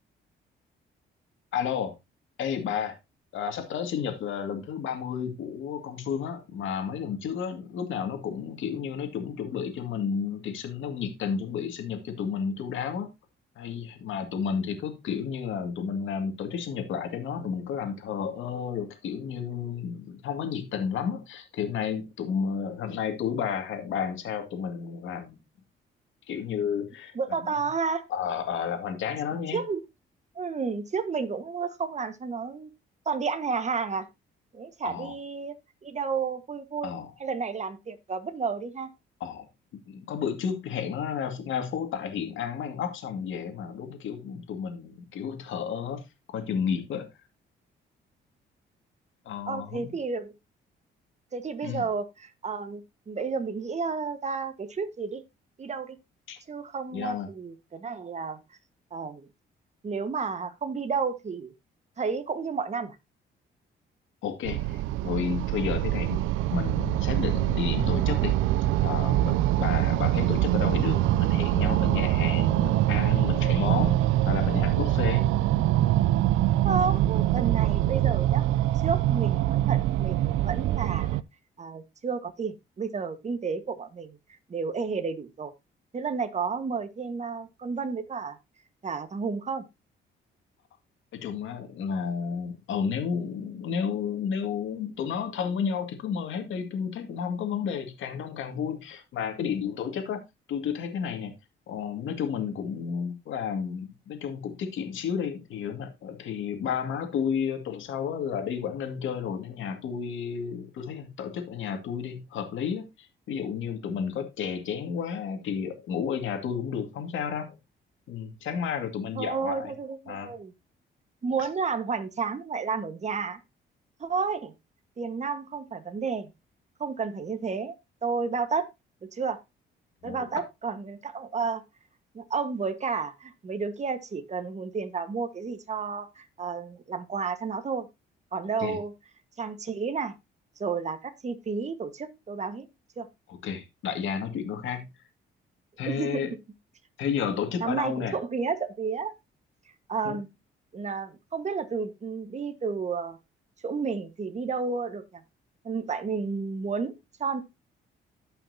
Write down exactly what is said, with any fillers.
Alo, ê bà, à, sắp tới sinh nhật là lần thứ ba mươi của con Phương á, mà mấy lần trước á, lúc nào nó cũng kiểu như nó chuẩn chuẩn bị cho mình tiệc sinh, nó nhiệt tình chuẩn bị sinh nhật cho tụi mình chu đáo á. Hay mà tụi mình thì cứ kiểu như là tụi mình làm tổ chức sinh nhật lại cho nó, tụi mình có làm thờ ơ rồi kiểu như không có nhiệt tình lắm á. Thì hôm nay tụi hôm nay tụi bà hay bàn sao tụi mình làm kiểu như bữa to to ha. ờ ờ, làm hoành tráng cho nó nhé. Trước ừ, trước mình cũng không làm cho nó, toàn đi ăn nhà hàng à, cũng chả đi Ờ đi đâu vui vui, ờ hay lần này làm tiệc ờ, bất ngờ đi ha. ờ có bữa trước hẹn nó ra, ra phố tại hiện ăn mấy ăn ốc xong về mà đúng kiểu tụi mình kiểu thở coi chừng nghiệp á. ờ ờ thế thì thế thì bây ừ. giờ ờ, bây giờ mình nghĩ ờ, ra cái trip gì đi, đi đâu đi, chứ không ờ, Dạ. thì cái này ờ, ờ, nếu mà không đi đâu thì thấy cũng như mọi năm à. Ok, rồi thôi giờ thế này mình xác định địa điểm tổ chức đi. Ờ, mình, bà bà thấy tổ chức ở đâu thì được, mình hẹn nhau ở nhà hàng, mình ăn mình chạy món, hay là mình ăn buffet. Không, lần này bây giờ nhá, trước mình nói thật mình vẫn là à, chưa có tiền. Bây giờ kinh tế của bọn mình đều ê hề đầy đủ rồi. Thế lần này có mời thêm à, con Vân với cả cả thằng Hùng không? Nói chung á là ờ nếu nếu nếu tụi nó thân với nhau thì cứ mời hết đi, tôi thấy cũng không có vấn đề, càng đông càng vui. Mà cái địa điểm tổ chức á, tôi tôi thấy cái này nè, ờ, nói chung mình cũng làm, nói chung cũng tiết kiệm xíu đi thì thì ba má tôi tuần sau á, là đi Quảng Ninh chơi rồi, nên nhà tôi tôi thấy tổ chức ở nhà tôi đi hợp lý á. Ví dụ như tụi mình có chè chén quá thì ngủ ở nhà tôi cũng được, không sao đâu. Ừ, sáng mai rồi tụi mình Thôi dọn thôi thôi lại. thôi, thôi, À, thôi. Muốn làm hoành tráng phải làm ở nhà. Thôi, tiền nong không phải vấn đề, không cần phải như thế. Tôi bao tất, được chưa? Tôi bao tất, còn các ông, ờ, ông với cả mấy đứa kia chỉ cần hùn tiền vào mua cái gì cho ờ, làm quà cho nó thôi. Còn ok. đâu trang trí này, rồi là các chi phí tổ chức tôi báo hết, chưa? Ok, đại gia nói chuyện có khác. Thế thế giờ tổ chức ở Năm nay đâu cũng nè? trộm vía, trộm vía. Thế, Ờ, là không biết là từ đi từ ờ, chỗ mình thì đi đâu được nhỉ? Ừ, tại mình muốn cho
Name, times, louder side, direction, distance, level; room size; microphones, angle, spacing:
voice 1, 1.5-1.9 2.4-3.0 3.3-13.1 13.6-25.4 26.3-27.1 28.1-29.6 34.8-35.1 36.8-37.1 39.2-39.5 39.9-46.0 46.3-47.1 49.3-50.0 51.6-51.9 56.3-56.4 56.9-57.3 64.2-68.3 68.8-74.0 74.3-75.4 91.1-100.2 100.5-101.3 101.7-117.5 118.1-119.7 120.1-120.3 130.0-130.2 138.6-138.8 143.3-144.9 145.8-146.3 147.0-148.2 150.0-150.2, left 7 dB, 80° left, 2.1 m, -32 dB
voice 2, 27.1-28.0 29.5-29.8 30.3-32.7 33.0-34.1 34.5-35.5 35.8-36.9 37.2-38.9 49.5-50.3 51.3-55.2 55.6-56.0 56.5-58.6 58.9-59.3 59.8-61.5 62.0-63.0 76.6-78.5 78.7-81.1 81.6-84.2 84.5-85.5 85.9-88.4 88.8-89.6 119.1-120.5 121.2-123.4 124.0-124.5 125.0-126.3 126.8-127.7 128.0-128.7 129.0-129.4 130.0-131.6 132.1-137.9 138.3-138.9 139.4-140.1 140.6-142.7 143.0-143.1 145.9-146.3 147.6-149.1 149.9-150.3 150.7-153.2 153.6-155.2 155.6-156.9 157.2-157.4, right 5 dB, 35° right, 1.4 m, -31 dB
sound 1, 64.5-81.2, right 14 dB, 85° right, 0.4 m, -24 dB
14.5 x 5.8 x 2.7 m
cardioid pair, 90°, 20 cm